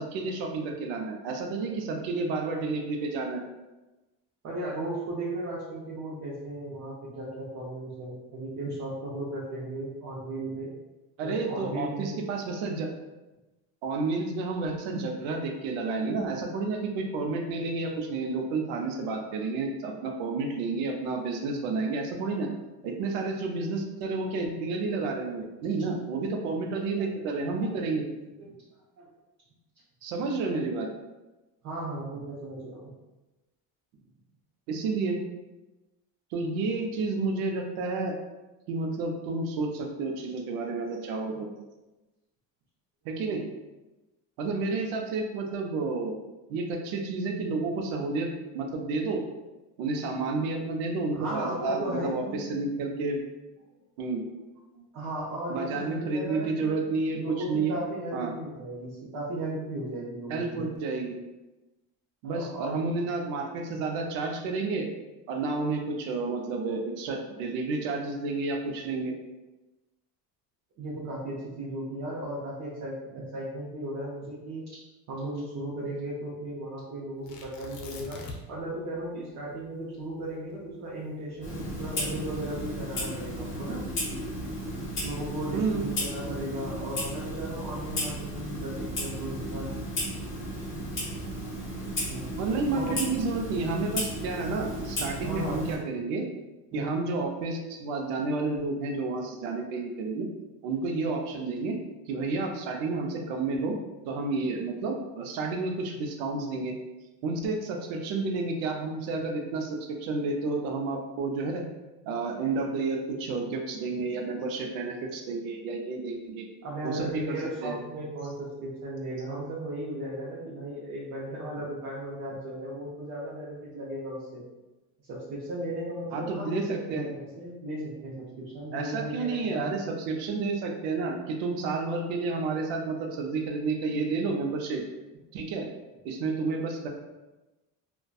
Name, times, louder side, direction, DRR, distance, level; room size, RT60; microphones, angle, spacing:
voice 1, 0.0-3.4 11.2-12.9 13.8-22.5 22.8-28.1 30.0-30.9 34.7-35.2 36.3-38.1 38.7-41.5 43.0-43.4 44.4-46.2 46.5-48.3 48.5-49.2 49.8-53.2 54.0-54.2 55.5-57.7 58.1-58.3 60.3-61.2 62.2-64.9 65.3-69.1 85.5-85.9 92.4-96.3 96.7-100.3 100.6-101.8 102.1-103.8 104.1-106.8 107.2-111.7 112.1-116.5 116.8-117.4 117.6-117.8 126.1-127.1 128.7-134.8 135.3-135.7 136.0-136.9, right 3 dB, 85° right, 2 dB, 0.6 m, -30 dB
voice 2, 4.4-10.7 11.2-12.3 27.0-27.1 27.6-27.7 28.4-28.5 29.0-29.1 31.6-32.9 43.0-43.2 51.1-52.5 54.7-56.8 57.1-60.7 62.2-62.8 70.8-74.6 75.1-78.2 78.5-83.8 84.8-89.7 92.1-92.3 92.7-93.1 95.2-95.6 96.7-96.9 101.4-101.6 116.6-124.4 125.0-129.8, right 1 dB, 40° right, -6 dB, 0.6 m, -36 dB
Tearing, 77.3-78.7 78.9-79.0 79.6-82.0 82.7-83.1, left 3 dB, 80° left, 0.6 m, -44 dB
Clock, 81.4-95.8, equal, 30° left, 0.8 m, -34 dB
2.5 x 2.2 x 2.2 m, 1.1 s
cardioid pair, 140°, 42 cm